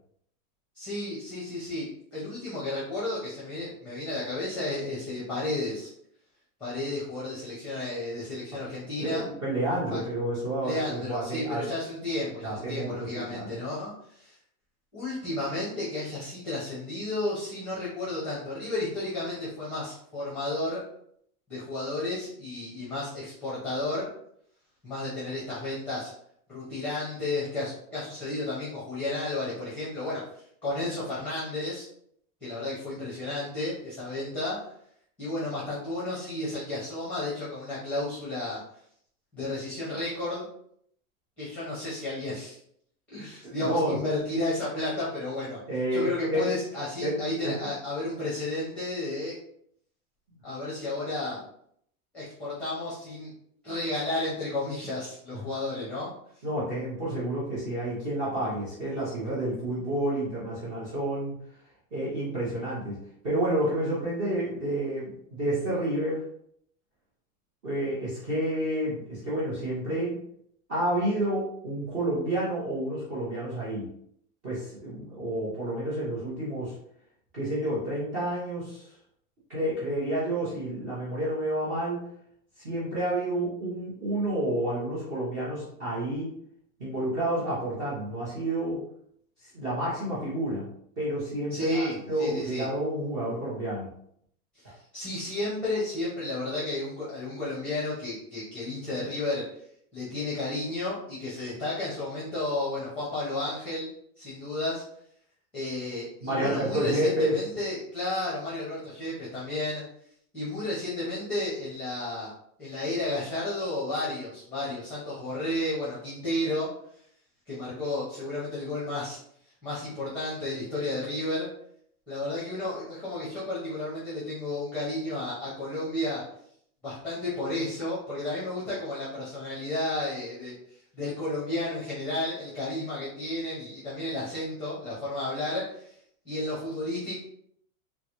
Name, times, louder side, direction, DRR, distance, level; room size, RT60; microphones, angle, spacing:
voice 1, 0.7-1.8 2.1-5.9 6.6-9.2 9.9-10.0 10.6-14.4 14.9-20.8 21.5-24.1 24.8-26.1 26.5-31.9 32.4-34.7 35.2-38.6 39.3-40.4 41.4-42.6 43.1-45.6 45.9-49.4 50.4-51.4 52.1-53.3 53.6-56.1 91.5-92.7 94.5-94.6 94.9-99.4 99.9-103.9 104.2-104.8 105.5-109.8 110.3-112.3 112.6-116.7 117.5-119.2 119.6-121.5 122.1-126.2 126.8-135.9 136.2-137.1, left 2 dB, 5° left, -8 dB, 0.8 m, -32 dB
voice 2, 9.0-11.7 12.4-13.6 43.4-44.0 45.7-46.5 47.0-47.7 55.3-55.4 56.4-61.3 61.9-66.2 67.6-70.2 70.7-73.9 74.4-76.7 77.3-78.9 79.5-82.0 82.6-86.3 86.8-88.8 89.4-90.7 91.0-93.9 94.6-94.7 106.2-107.4, right 1 dB, 30° right, -7 dB, 0.9 m, -30 dB
3.8 x 2.2 x 3.0 m, 0.68 s
supercardioid pair, 170°, 42 cm